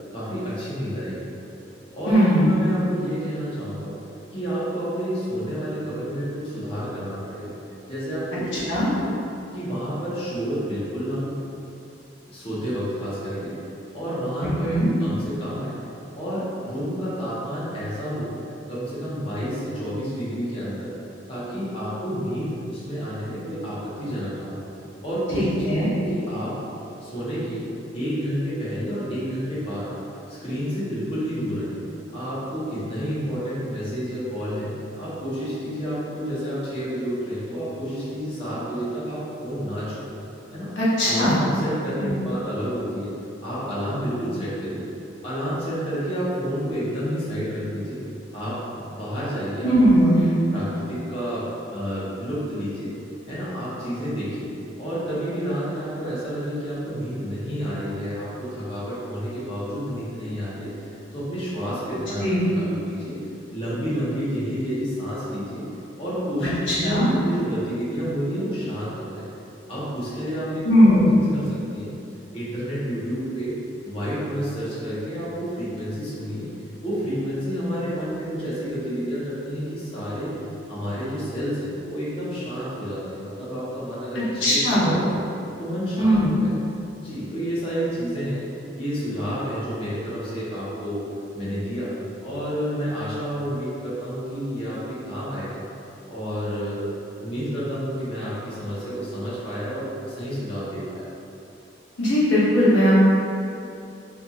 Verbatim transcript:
काफ़ी अच्छी नींद आएगी। और यहाँ मैं आपको ये कहना चाहूँगा कि आपको अपने सोने वाले कमरे में कुछ सुधार करना पड़ेगा। जैसे आप कोशिश अच्छा। कीजिए कि वहाँ पर शोर बिल्कुल ना हो, सोते वक़्त ख़ास करके, और वहाँ हुँ, लाइट हुँ। कम से कम आए, और रूम का तापमान ऐसा हो, कम से कम बाईस से चौबीस डिग्री के अंदर, ताकि आपको नींद उसमें आने में कोई आपत्तिजनक ना हो। और ठीक कोशिश है। कीजिए कि आप सोने के एक घंटे पहले और एक घंटे बाद स्क्रीन से बिल्कुल ही दूर रहें। आपको कितना ही इम्पोर्टेंट मैसेज या कॉल है, आप कोशिश कीजिए, आपको जैसे आप छह बजे उठ रहे हैं, तो आप कोशिश कीजिए सात बजे तक आप फ़ोन ना छुएँ, है ना? अच्छा। अलार्म सेट करने की बात अलग होती है। आप अलार्म बिल्कुल सेट करिए। अलार्म सेट करके आप फ़ोन को एकदम ही साइड रख दीजिए। आप बाहर जाइए, आप थोड़ी हुँ। प्राकृतिक का अ, लुत्फ़ लीजिए, है ना? आप चीज़ें देखिए, और कभी भी रात में आपको ऐसा लगे कि आपको नींद नहीं आ रही है, आपको थकावट होने के बावजूद नींद नहीं आ रही है, तो अपने श्वास पे ध्यान जी। अ, दीजिए। लंबी-लंबी, गहरी-गहरी साँस लीजिए, और कोशिश कीजिए अच्छा। आपकी जो गतिविधियाँ हो रही हैं, वो शांत हो जाएँ। अब उसके लिए आप एक और हुँ। चीज़ कर सकती हैं। इंटरनेट, यूट्यूब पे व्हाइट नॉइज़ सर्च करके आप वो फ्रीक्वेंसी सुनिए। वो फ्रीक्वेंसी हमारे मन में कुछ ऐसी गतिविधियाँ करती हैं कि सारे हमारे जो सेल्स हैं, वो एकदम शांत हो जाते हैं। मतलब आपका मन अगर चिंतित अच्छा। भी रहता है, तो मन शांत हो हुँ। जाएगा। जी, तो ये सारी चीज़ें हैं, ये सुझाव हैं जो मेरी तरफ से आपको मैंने दिया, और मैं आशा और उम्मीद करता हूँ कि ये आपके काम आएगा, और उम्मीद करता हूँ कि मैं आपकी समस्या को समझ पाया और सही सुझाव दे पाया। जी, बिल्कुल, मैं आप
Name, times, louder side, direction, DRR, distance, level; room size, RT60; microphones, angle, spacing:
voice 1, 0.1-1.3 1.9-2.2 2.5-4.0 4.3-7.5 7.9-9.1 9.5-11.3 12.3-13.6 13.9-14.7 15.0-15.8 16.1-18.4 18.7-20.9 21.3-24.6 25.0-25.5 25.7-26.6 27.0-27.7 27.9-29.9 30.3-31.8 32.1-40.1 40.5-40.8 41.0-43.1 43.4-44.9 45.2-48.0 48.3-50.1 50.5-52.9 53.2-54.5 54.8-62.2 62.5-63.2 63.5-65.6 66.0-69.2 69.7-71.0 71.3-71.9 72.3-73.5 73.8-76.5 76.8-80.3 80.7-85.2 85.6-86.5 87.0-88.4 88.8-91.0 91.3-91.9 92.2-95.6 96.1-96.9 97.2-101.1, equal, 30° left, -10 dB, 0.8 m, -30 dB
voice 2, 2.1-2.5 8.7-8.9 14.4-14.9 25.3-25.9 40.8-41.4 42.0-42.1 49.6-50.3 62.2-62.5 66.4-67.1 70.6-71.3 84.4-84.9 86.0-86.3 102.0-102.9, equal, 75° left, -9 dB, 0.9 m, -19 dB
2.7 x 2.5 x 2.3 m, 2.7 s
head